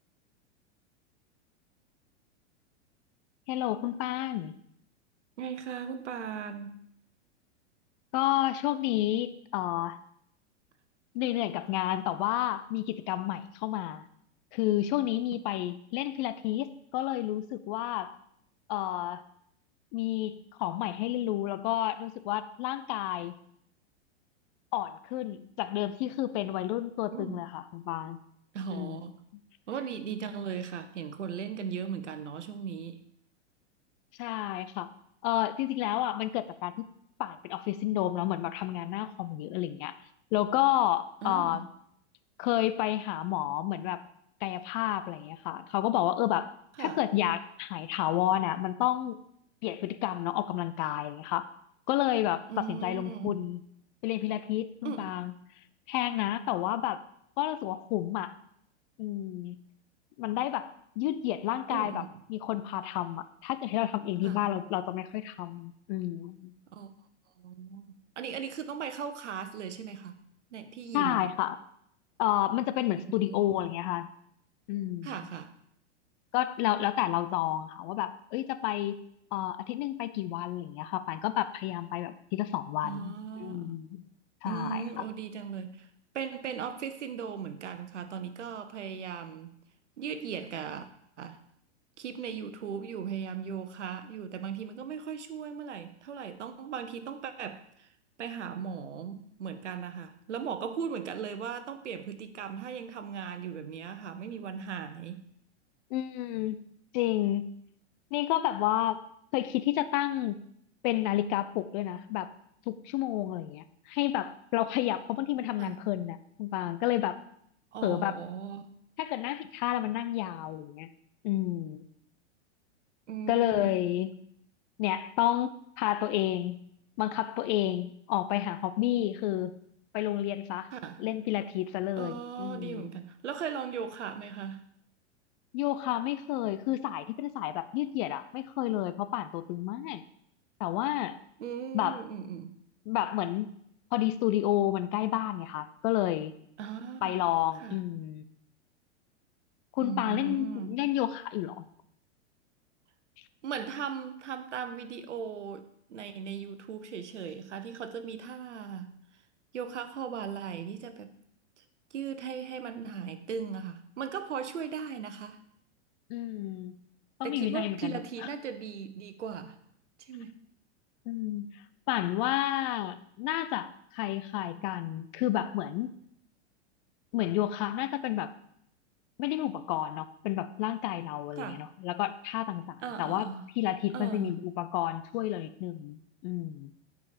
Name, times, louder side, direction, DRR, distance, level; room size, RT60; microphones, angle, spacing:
voice 1, 3.5-4.5 8.1-10.0 11.1-14.0 14.5-18.2 18.7-19.2 19.9-23.4 24.7-28.2 28.7-29.0 34.2-34.9 35.2-36.9 37.2-40.0 40.3-41.7 42.4-44.0 44.4-46.5 46.8-49.2 49.6-51.5 51.9-53.6 54.0-55.3 55.9-57.0 57.4-58.3 59.0-59.6 60.2-62.0 62.3-66.5 70.9-71.5 72.2-74.1 74.7-75.1 76.3-79.0 79.3-83.1 83.4-84.0 84.4-85.0 105.9-106.6 106.9-107.4 108.1-109.0 109.3-110.4 110.8-112.3 112.7-117.2 117.8-118.2 119.0-120.9 121.2-121.9 123.3-124.1 124.8-126.6 127.0-129.5 129.9-130.7 131.0-132.9 135.5-140.0 140.6-141.2 141.7-142.0 142.9-143.5 143.9-146.3 147.0-148.2 149.8-151.7 166.1-166.8 167.2-168.0 171.1-171.5 171.9-175.9 177.1-178.3 179.2-183.3 183.6-186.7, left 14 dB, 45° left, 13 dB, 0.6 m, -30 dB
voice 2, 5.4-6.8 27.1-27.4 28.5-29.2 29.7-33.0 41.2-41.6 46.8-47.0 52.5-53.4 54.8-55.1 61.7-62.2 64.2-64.4 66.7-66.9 67.4-70.2 70.5-71.3 73.0-73.4 75.0-75.5 82.8-83.8 84.4-85.9 86.1-89.6 90.0-90.9 91.2-91.4 92.0-97.9 98.2-105.2 115.6-115.8 117.7-118.8 123.1-123.8 130.7-131.0 132.0-134.7 141.4-142.6 146.6-147.2 147.6-147.8 149.8-150.8 153.4-158.9 159.5-161.1 161.6-161.7 161.9-165.4 167.2-169.6 170.0-170.3 181.4-181.6 182.8-183.5 183.9-184.4, right 7 dB, 80° right, 11 dB, 1.0 m, -38 dB
11.5 x 5.1 x 5.1 m, 0.71 s
hypercardioid pair, 110°, 35 cm